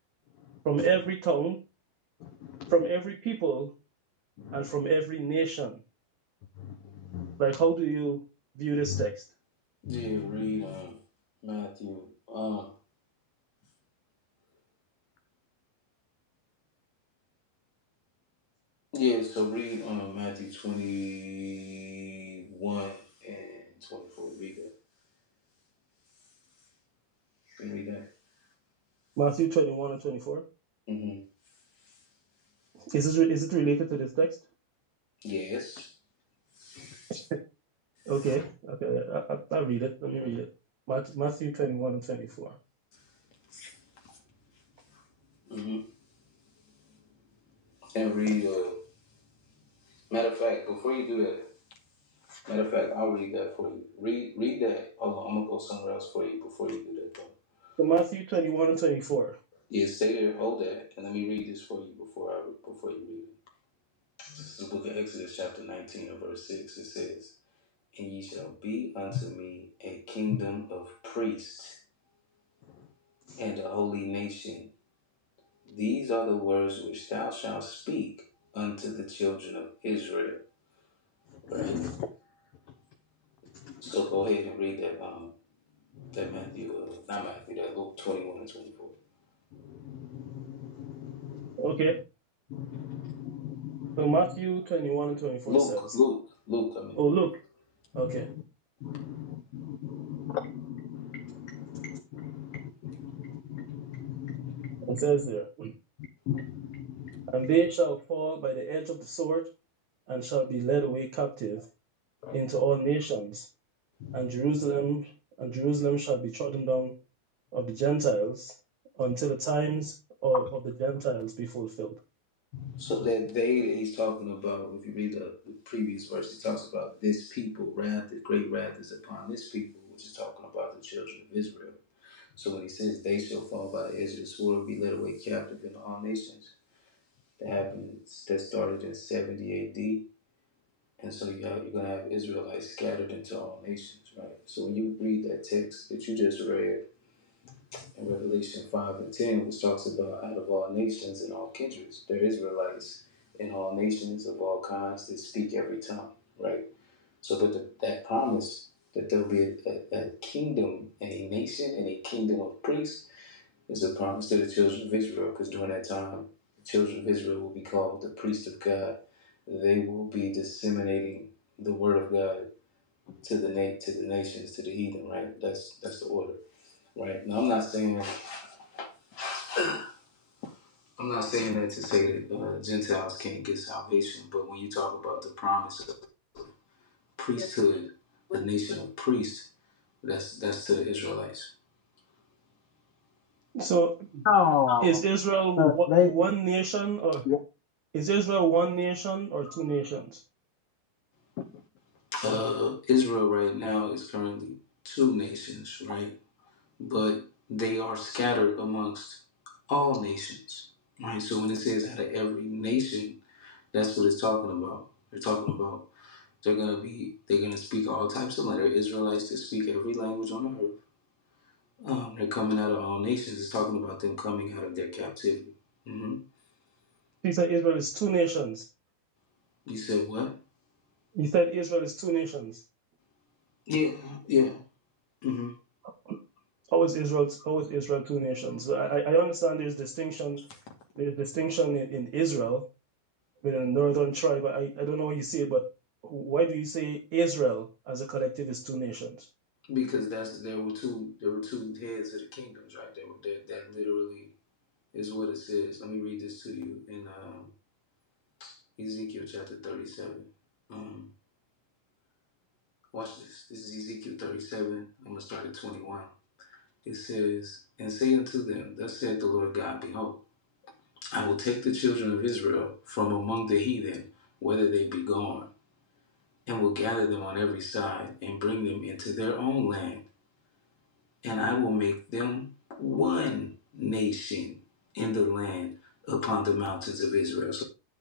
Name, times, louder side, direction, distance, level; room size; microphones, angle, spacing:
voice 1, 0.7-1.6 2.7-3.7 4.5-5.8 7.4-8.2 8.6-9.2 29.2-30.4 32.9-34.3 37.1-37.4 38.1-40.5 40.9-42.6 57.8-59.4 91.6-91.9 94.0-95.8 97.0-97.3 98.0-98.3 104.9-105.7 107.3-109.4 110.1-111.6 112.3-113.5 114.1-115.1 115.4-116.9 117.5-118.5 119.0-119.9 120.2-122.0 193.5-194.2 194.8-197.2 197.9-200.2 227.2-228.6 231.1-232.6 236.1-236.2 236.7-240.4 241.0-242.6 243.4-245.6 246.0-249.2, right 5 dB, 70° right, 1.7 m, -28 dB
voice 2, 9.8-11.0 11.4-12.7 18.9-24.7 27.5-28.1 30.9-31.2 35.2-35.9 36.6-37.1 43.5-43.7 45.5-45.8 47.8-48.8 50.1-51.5 52.3-57.3 59.7-63.3 64.2-67.3 67.9-71.8 73.4-74.7 75.7-78.2 78.5-80.4 81.5-81.8 83.8-85.3 86.1-88.9 95.5-97.0 122.8-131.7 132.0-136.5 137.4-140.1 141.0-146.8 147.7-153.0 153.3-156.6 157.2-158.7 158.9-163.4 163.7-166.3 166.7-169.0 169.5-171.3 171.6-172.5 173.2-176.4 177.0-179.9 180.4-180.5 181.0-185.9 186.3-186.5 187.2-187.9 188.3-189.5 190.0-191.5 194.7-194.8 202.1-204.6 204.8-206.2 206.8-209.2 209.5-210.7 211.0-214.8 215.1-220.7 221.8-225.5 225.9-226.2 229.7-230.4 233.7-234.6 235.2-235.5 238.5-238.6 249.7-254.3 254.9-257.5 258.4-260.2 260.7-261.1 262.9-266.1 266.9-270.2 271.0-274.1 274.4-275.5 276.5-280.0 281.2-284.6 284.9-285.7 286.0-287.6, left 4 dB, 45° left, 2.7 m, -31 dB
voice 3, 81.5-81.9 89.9-91.5 92.5-94.0 98.0-98.1 98.8-105.0 106.3-106.9 107.1-107.3 112.3-112.4 114.1-114.2 122.5-122.7 187.4-187.5 188.3-188.4 194.3-194.9 195.6-196.1 197.3-197.4, left 8 dB, 75° left, 2.1 m, -31 dB
9.8 x 8.3 x 3.6 m
omnidirectional pair, 5.4 m